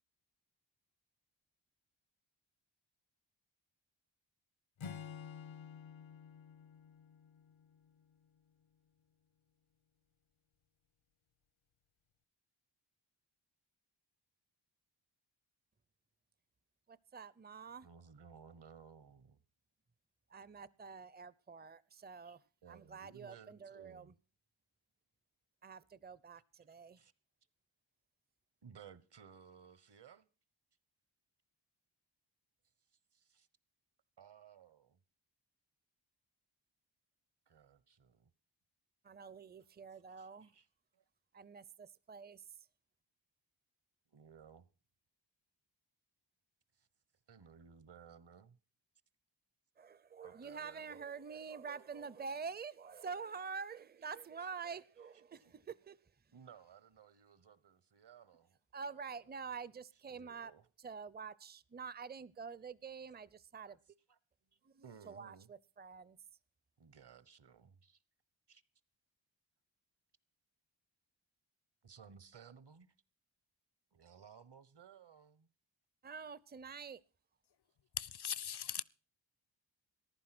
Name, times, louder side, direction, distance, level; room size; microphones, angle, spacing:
Acoustic guitar / Strum, 4.8-8.3, left 7 dB, 75° left, 1.0 m, -51 dB
voice 1, 16.9-17.9 20.3-22.4 22.7-24.1 25.6-27.0 39.0-40.5 41.3-42.4 49.8-56.0 58.7-60.5 60.8-63.8 64.6-66.2 76.0-77.0, right 5 dB, 20° right, 0.6 m, -47 dB
voice 2, 17.8-19.4 22.2-24.1 27.0-27.1 28.6-30.3 32.9-33.5 34.2-35.0 37.5-38.3 39.6-40.7 40.9-41.0 44.1-44.7 46.7-46.9 47.3-48.6 50.2-51.0 54.4-54.5 55.3-55.5 56.3-59.5 60.1-60.7 63.7-64.2 64.5-65.5 66.8-68.0 68.5-68.6 71.8-72.9 73.9-75.5, right 7 dB, 60° right, 1.3 m, -59 dB
voice 3, 78.0-78.8, left 9 dB, 55° left, 0.6 m, -39 dB
14.5 x 11.0 x 6.0 m
cardioid pair, 55°, 47 cm